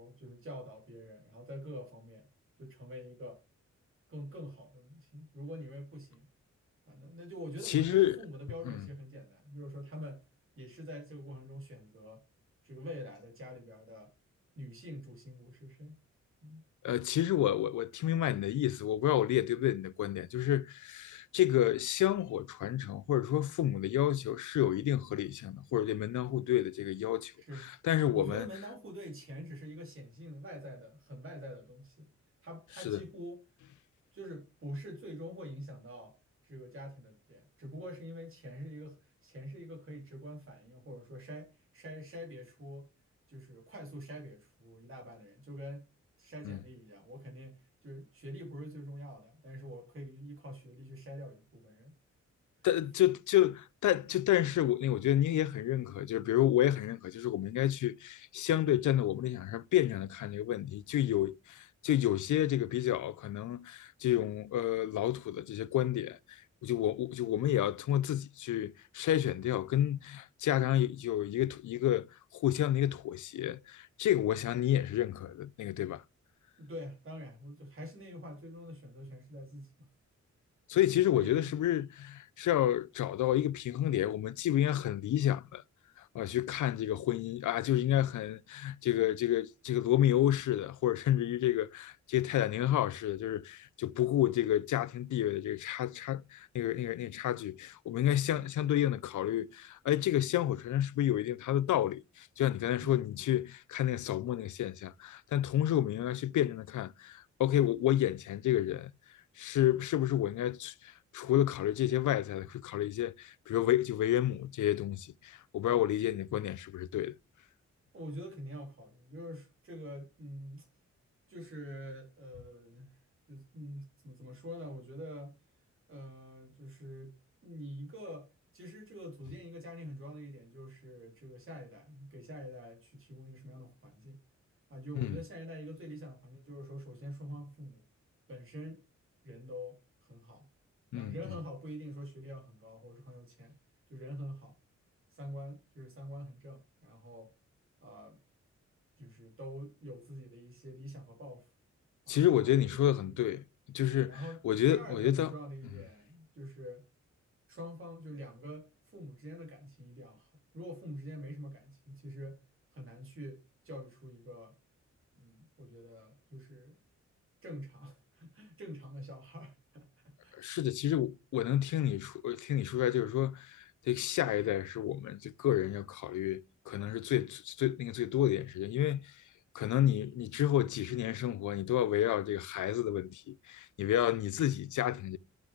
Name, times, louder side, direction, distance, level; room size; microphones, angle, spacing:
voice 1, 0.0-2.3 2.6-3.4 4.1-6.3 6.9-10.2 10.6-12.2 12.6-14.1 14.5-15.9 16.4-16.6 27.4-27.7 28.1-32.1 32.4-33.4 34.1-36.1 36.4-42.9 43.3-45.8 46.2-51.9 76.6-79.9 81.1-81.5 102.8-102.9 117.9-120.6 121.3-123.0 123.3-125.3 125.9-127.1 127.4-128.3 128.5-134.2 134.7-137.8 138.3-138.8 139.2-140.5 140.9-143.6 143.9-144.5 145.1-147.3 147.8-148.2 149.0-151.5 152.1-153.2 154.0-154.4 154.7-156.8 157.5-162.4 162.7-164.5 165.1-166.8 167.4-170.6, equal, 45° right, 3.0 m, -46 dB
voice 2, 7.7-8.2 8.7-8.8 16.8-27.3 27.6-28.5 32.8-33.0 46.4-46.6 52.6-72.1 72.3-76.0 80.7-85.6 86.0-108.9 109.4-117.2 135.0-135.2 140.9-141.1 152.1-155.3 170.3-179.1 179.5-185.2, left 12 dB, 90° left, 0.5 m, -30 dB
10.5 x 5.9 x 3.1 m
wide cardioid pair, 160°, 29 cm